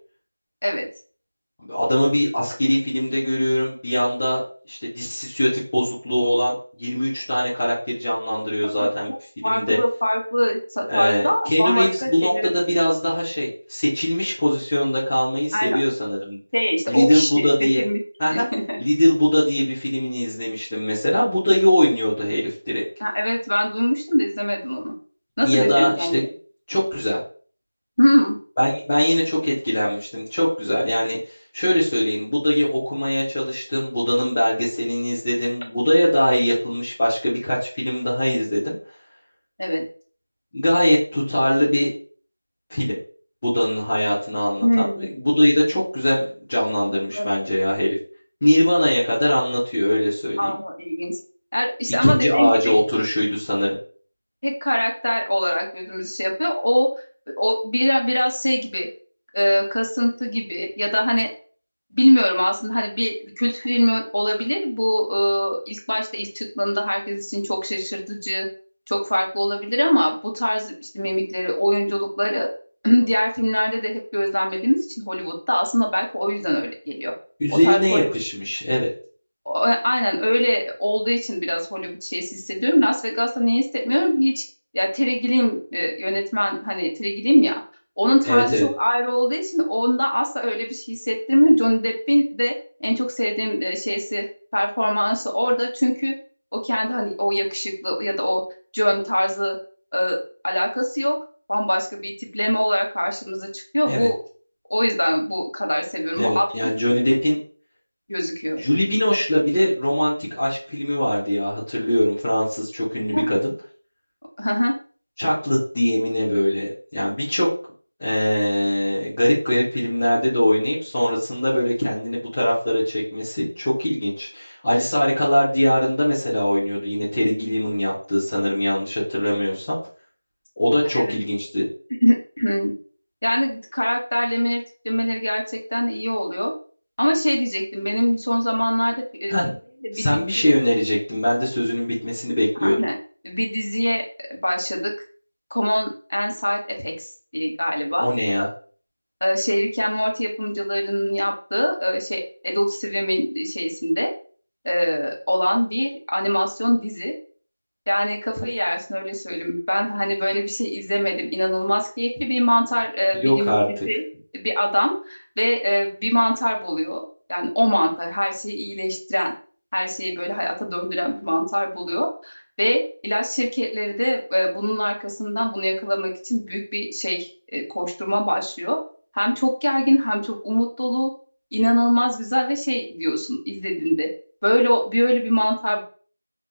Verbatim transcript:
Evet. Adamı bir askeri filmde görüyorum. Bir anda işte dissosiyatif bozukluğu olan yirmi üç tane karakteri canlandırıyor Tabii zaten çok filmde. farklı farklı ta- tarzda Ee, Keanu Reeves bambaşka bu şeyleri noktada biraz daha şey, seçilmiş pozisyonunda kalmayı aynen seviyor sanırım. şey işte o Little kişi Buddha diye seçilmiş Haha, kişi. Little Buddha diye bir filmini izlemiştim mesela. Buda'yı oynuyordu herif direkt. Ha, evet ben duymuştum da izlemedim onu. Nasıl Ya bir da film işte sence? çok güzel. Hmm, Ben ben yine çok etkilenmiştim. Çok güzel. Yani şöyle söyleyeyim. Buda'yı okumaya çalıştım. Buda'nın belgeselini izledim. Buda'ya dair yapılmış başka birkaç film daha izledim. evet. Gayet tutarlı bir film. Buda'nın hayatını anlatan ve Hmm. Buda'yı da çok güzel canlandırmış bence ya herif. Nirvana'ya kadar anlatıyor, öyle söyleyeyim. Aa, ilginç. Yani işte ama İkinci dediğin ağaca gibi oturuşuydu sanırım. tek karakter olarak gözümüz şey yapıyor. O o biraz biraz şey gibi e, kasıntı gibi ya da hani bilmiyorum aslında hani bir, bir kült filmi olabilir. Bu e, ilk başta ilk çıktığında herkes için çok şaşırtıcı, çok farklı olabilir ama bu tarz işte mimikleri, oyunculukları diğer filmlerde de hep gözlemlediğimiz için Hollywood'da aslında belki o yüzden öyle geliyor. O tarz Üzerine yapışmış. Evet. o- aynen öyle olduğu için biraz Hollywood şeysi hissediyorum. Las Vegas'ta ne hissetmiyorum? Hiç ya Terry Gilliam e, yönetmen hani Terry Gilliam ya onun Evet, tarzı evet. çok ayrı olduğu için onda asla öyle bir şey hissettirmiyor. Johnny Depp'in de en çok sevdiğim e, şeysi performansı orada çünkü o kendi hani o yakışıklı ya da o John tarzı e, alakası yok. Bambaşka bir tipleme olarak karşımıza çıkıyor. Evet. Bu o yüzden bu kadar seviyorum. Bu Evet. absürt Yani Johnny Depp'in gözüküyor. Julie Binoche'la bile romantik aşk filmi vardı ya, hatırlıyorum. Fransız çok ünlü bir kadın. Chocolate diye mi ne böyle. Yani birçok eee, garip garip filmlerde de oynayıp sonrasında böyle kendini bu taraflara çekmesi çok ilginç. Alice Harikalar Diyarı'nda mesela oynuyordu. Yine Terry Gilliam'ın yaptığı sanırım, yanlış hatırlamıyorsam. O da çok Evet. ilginçti. Yani karakterlemeleri, tiplemeleri gerçekten iyi oluyor. Ama şey diyecektim, benim son zamanlarda e, Heh, film değil de bir sen bir şey diziye, önerecektin. Ben de sözünün bitmesini bekliyordum. aynen, bir diziye başladık. Common and Side Effects diye galiba. O ne ya? Ee, şey Rick and Morty yapımcılarının yaptığı e, şey Adult Swim'in şeysinde e, olan bir animasyon dizi. Yani kafayı yersin öyle söyleyeyim. Ben hani böyle bir şey izlemedim. İnanılmaz keyifli bir mantar e, Yok artık. bilimcisi bir adam ve e, bir mantar buluyor. Yani o mantar her şeyi iyileştiren, her şeyi böyle hayata döndüren bir mantar buluyor. Ve ilaç şirketleri de e, bunun arkasından bunu yakalamak için büyük bir şey e, koşturma başlıyor. Hem çok gergin hem çok umut dolu, inanılmaz güzel ve şey diyorsun izlediğinde. Böyle bir öyle bir mantar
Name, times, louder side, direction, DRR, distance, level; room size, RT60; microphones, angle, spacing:
voice 1, 1.7-4.4 4.7-9.8 10.9-16.4 16.9-17.8 18.2-18.5 18.8-22.8 25.4-26.2 26.7-27.2 28.6-31.2 31.5-38.8 40.5-41.9 42.7-43.0 43.4-47.9 48.4-50.5 52.0-53.8 77.4-78.9 88.3-88.7 103.9-104.1 106.2-107.4 108.6-113.5 115.2-117.5 118.0-129.8 130.6-131.6 139.3-139.5 139.9-142.9 148.0-148.5 163.2-163.6, equal, 10° left, -11 dB, 0.3 m, -21 dB
voice 2, 9.4-12.5 15.5-15.8 16.5-18.0 18.3-18.8 23.0-24.9 25.4-26.2 28.0-28.4 39.6-39.8 44.6-45.1 46.9-47.3 50.4-51.1 51.5-52.8 54.4-56.9 57.4-58.9 59.3-61.3 61.9-68.5 68.9-72.5 72.8-77.1 77.5-78.0 79.5-84.4 84.7-87.6 88.0-92.5 92.8-94.3 94.5-96.1 96.5-98.4 98.7-99.6 99.9-100.2 100.4-101.2 101.5-104.2 104.7-106.7 108.1-108.6 113.1-113.3 114.4-114.7 130.9-131.1 132.0-132.7 133.2-135.4 135.7-136.5 137.0-139.3 139.8-140.5 142.6-143.0 143.2-144.9 145.5-146.9 147.3-148.1 148.4-148.5 149.2-154.1 154.6-157.1 157.9-163.5 163.9-164.0 164.3-167.0 167.3-169.3 169.7-178.8 179.1-181.1 181.5-184.1 184.4-185.8, equal, 40° left, 1 dB, 0.8 m, -22 dB
2.2 x 2.0 x 2.8 m, 0.41 s
figure-of-eight pair, 180°, 0 cm